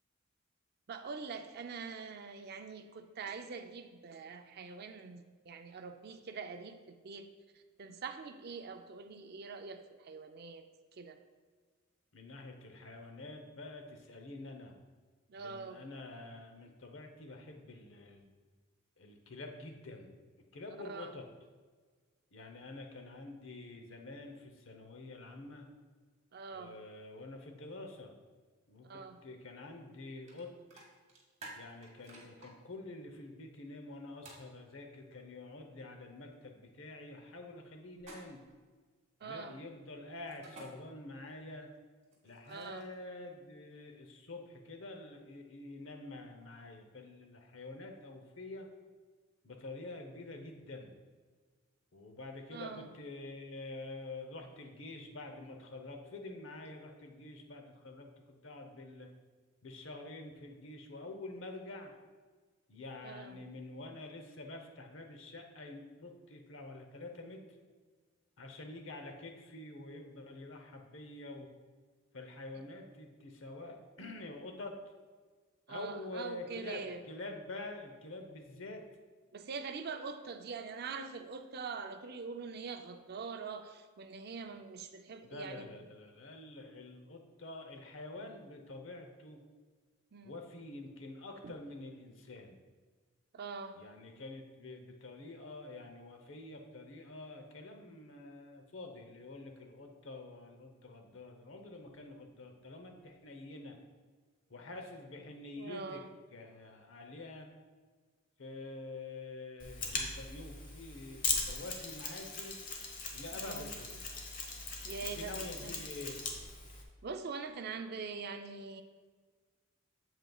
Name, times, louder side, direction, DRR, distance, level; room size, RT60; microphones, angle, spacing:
voice 1, 0.9-7.3 7.8-10.6 11.0-11.2 15.3-15.8 20.8-21.1 26.3-26.7 28.8-29.2 39.2-39.6 42.5-42.9 52.5-52.9 63.0-63.5 75.7-77.0 79.3-85.7 90.1-90.3 91.4-91.6 93.3-93.8 105.6-106.1 113.3-113.8 114.8-115.8 117.0-118.8, right 5 dB, 50° right, 7 dB, 0.4 m, -44 dB
voice 2, 12.1-14.7 15.4-18.3 19.0-20.1 20.5-21.2 22.3-25.7 26.5-28.1 28.7-30.8 31.6-38.4 39.2-41.7 42.2-48.7 49.4-50.9 51.9-58.1 58.4-59.1 59.6-61.9 62.7-67.4 68.4-71.5 72.1-74.8 75.7-78.8 85.2-89.4 90.2-92.6 93.8-103.8 104.5-106.0 106.3-107.5 108.4-112.6 113.1-114.0 115.1-116.2, left 2 dB, 65° left, 4 dB, 0.8 m, -47 dB
sound 1, 30.3-30.4 30.7-32.5 34.2-34.5 38.0-38.5 40.3-40.7 42.0-42.9, right 2 dB, 35° right, 1.9 m, -52 dB
Mechanisms, 109.6-116.8, left 3 dB, 40° left, 1.0 m, -40 dB
7.9 x 7.6 x 2.3 m, 1.4 s
head